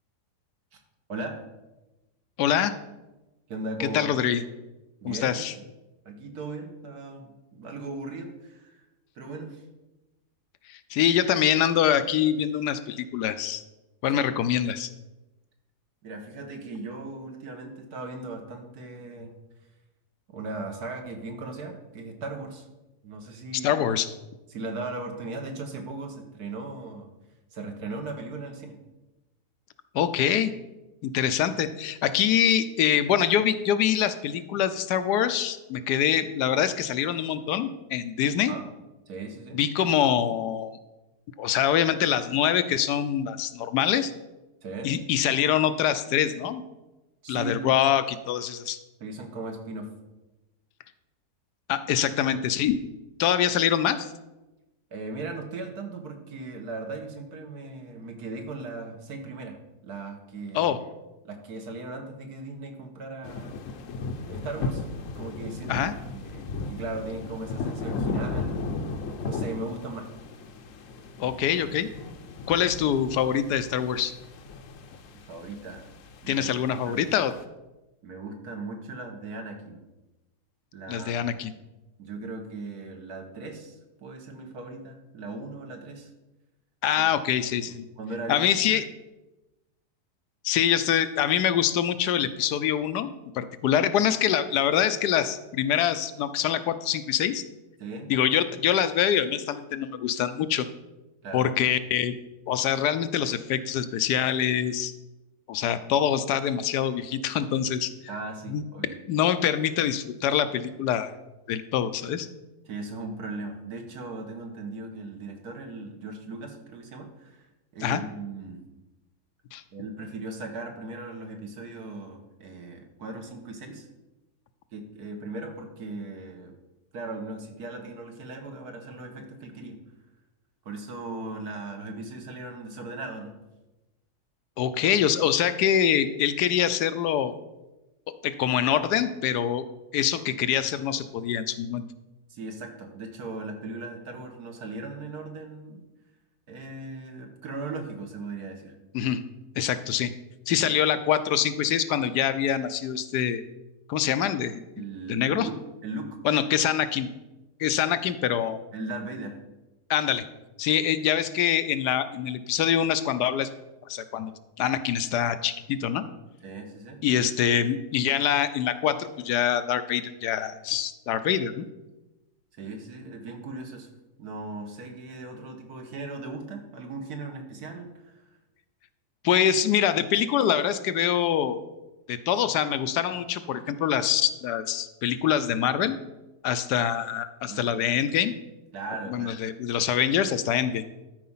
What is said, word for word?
Hola, Hola, ¿qué onda? ¿qué ¿Cómo tal, va? Rodri? ¿Cómo Bien, estás? bien. Aquí todo bien, estaba algo aburrido, pero bueno. Sí, yo también ando aquí viendo unas películas. ¿Cuál me recomiendas? Mira, fíjate que yo últimamente estaba viendo bastante una saga que es bien conocida, que es Star Wars. No sé Star si, Wars. si les daba la oportunidad. De hecho, hace poco se estrenó, se reestrenó una película en el cine. Ok, interesante. Aquí, eh, bueno, yo vi, yo vi las películas de Star Wars, me quedé, la verdad es que salieron un montón en Disney. Ajá. Sí, sí, sí. Vi como, o sea, obviamente las nueve que son las normales Sí, y, y salieron otras tres, ¿no? La de sí, que son, Rock y todas esas. que son como spin-off. Ah, exactamente, sí. ¿Todavía salieron más? Eh, mira, no estoy al tanto porque la verdad yo siempre me, me quedé con las seis primeras, las que, Oh, las que salieron antes de que Disney comprara Star Wars. Como que siento ajá. que, que claro, tienen como esa esencia original, no sé, me gustan más. Ok, ok. ¿Cuál es tu favorita de Star Wars? Favorita. ¿Tienes Me alguna favorita gustan, o me gustan mucho las de Anakin. las de La, Anakin? yo creo que la tres puede ser mi favorita, la uno o la tres. Ah, ok, Cuando, sí, sí. cuando era A bien mí chico. sí, sí, yo estoy, a mí me gustó mucho el episodio uno en particular. Bueno, es que la, la verdad es que las primeras, no, que son la cuatro, cinco y seis, Sí, digo, yo, yo las veo y honestamente no me gustan mucho claro. porque, eh, o sea, realmente los efectos especiales, o sea, todo está demasiado viejito, entonces Ah, sí, obvio. no me permite disfrutar la película del todo, ¿sabes? Sí, eso es un problema. De hecho, tengo entendido que el director, el George Lucas, creo que se llama, Ajá. él, él prefirió sacar primero los episodios eh, cuatro, cinco y seis. Que, eh, primero porque, claro, no existía la tecnología en la época para hacer los efectos que él quería. Por eso la- los episodios salieron desordenados, ¿no? Ok, o, s- o sea que él quería hacerlo eh, como en orden, pero eso que quería hacer no se podía en su momento. Sí, exacto. De hecho, las películas de Star Wars no salieron en orden eh, cronológico, se podría decir. Ujú, exacto, sí. Sí salió la cuatro, cinco y seis cuando ya había nacido este, ¿cómo se llaman? De, de El, el negro. look, el look, Bueno, que es Anakin. Es Anakin, pero el Darth Vader. ándale. Sí, eh, ya ves que en la, en el episodio uno es cuando hablas, o sea, cuando Anakin está chiquitito, ¿no? Sí, sí, sí. Y este, y ya en la, en la cuatro pues ya Darth Vader ya es Darth Vader, ¿no? Sí, sí, es bien curioso eso. No sé qué otro tipo de género te gusta, algún género en especial. Pues mira, de películas la verdad es que veo de todo, o sea, me gustaron mucho, por ejemplo, las, las películas de Marvel, hasta, hasta la de Endgame, Claro, bueno, claro. de, de los Avengers hasta Endgame.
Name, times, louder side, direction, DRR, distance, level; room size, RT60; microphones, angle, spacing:
voice 1, 2.4-2.7 3.8-4.4 5.0-5.5 10.7-13.6 14.0-14.9 23.6-24.1 29.9-30.5 31.0-38.5 39.5-40.7 41.4-44.1 44.8-46.6 47.3-48.8 51.7-52.8 53.2-54.1 60.5-60.8 65.7-65.9 71.2-71.9 72.5-74.1 76.3-77.3 80.9-81.5 86.8-87.8 88.3-88.8 90.4-97.4 98.1-100.7 101.3-102.1 102.5-104.9 105.5-107.9 108.5-108.6 109.1-111.1 111.5-112.3 117.8-118.0 119.5-119.6 134.6-137.3 138.2-139.6 139.9-141.8 148.9-149.2 149.6-150.1 150.5-153.4 153.9-154.6 155.1-155.5 156.2-157.1 157.6-158.6 159.9-160.2 160.6-163.5 163.9-164.3 164.6-166.0 167.0-171.7 179.2-181.6 182.1-186.0 186.4-188.3 189.1-190.8, left 10 dB, 80° left, 11 dB, 1.2 m, -24 dB
voice 2, 3.5-4.1 5.0-5.4 6.1-8.8 9.2-9.6 14.1-14.3 16.0-19.3 20.3-22.7 23.0-23.8 24.5-27.1 27.5-28.8 38.5-38.7 39.1-39.6 44.6-44.9 47.2-47.8 49.0-49.9 54.9-60.8 61.2-63.5 64.3-64.9 65.2-68.6 69.2-70.1 75.1-75.9 76.2-77.1 78.0-79.8 80.7-81.1 82.0-86.1 87.0-87.1 87.7-88.8 97.8-98.1 101.2-101.5 108.1-109.0 112.7-117.5 117.7-118.6 119.7-123.9 124.7-126.6 126.9-129.8 130.7-133.4 142.3-145.8 146.5-148.8 150.5-150.7 154.8-156.2 158.7-159.4 166.4-167.1 172.6-173.9 174.2-178.2 187.4-187.8 188.7-189.3, right 3 dB, 70° right, 4 dB, 1.8 m, -38 dB
sound 1, 63.2-77.4, left 3 dB, 60° left, 1.0 m, -35 dB
12.5 x 4.8 x 5.6 m, 1.0 s
omnidirectional pair, 1.8 m